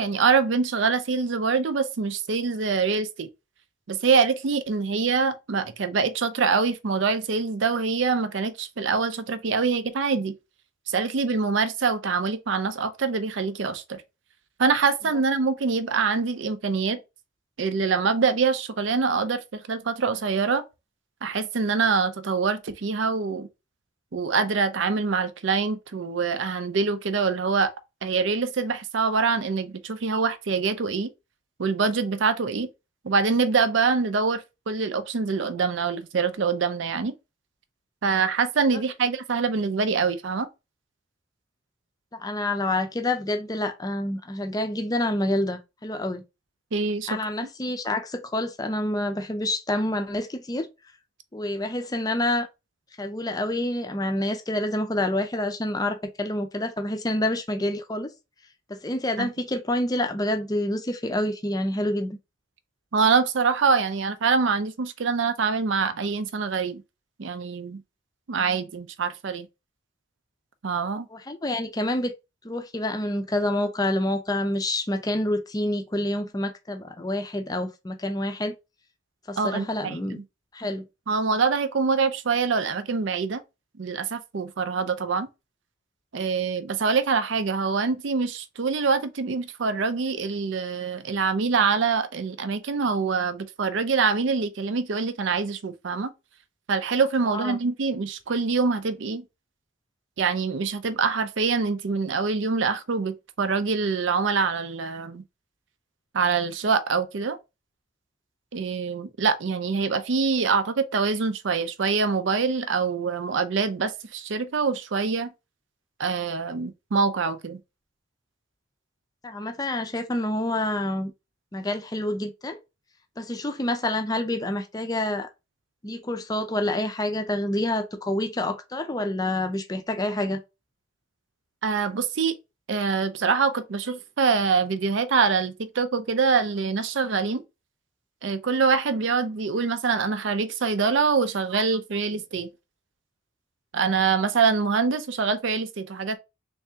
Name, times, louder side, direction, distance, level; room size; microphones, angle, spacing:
voice 1, 0.0-3.3 3.9-10.3 10.9-14.0 14.6-17.0 17.6-20.6 21.2-23.5 24.1-27.7 28.0-31.1 31.6-32.7 33.0-37.1 38.0-40.5 46.7-47.2 59.2-59.3 62.9-66.8 67.2-67.8 68.3-69.5 70.6-71.1 79.4-80.2 81.1-83.4 83.8-85.3 86.1-96.1 96.7-99.2 100.2-105.2 106.1-107.4 108.5-115.3 116.0-117.6 131.6-132.3 132.7-137.4 138.2-142.5 143.7-146.2, right 5 dB, 65° right, 0.5 m, -24 dB
voice 2, 42.1-46.2 47.1-50.7 51.3-52.5 53.0-58.1 58.7-62.2 71.1-72.1 72.4-78.6 79.3-80.2 80.5-80.9 97.3-97.6 119.2-121.1 121.5-122.6 123.2-125.3 125.8-130.4, left 1 dB, 20° left, 0.5 m, -27 dB
3.4 x 3.3 x 2.8 m
head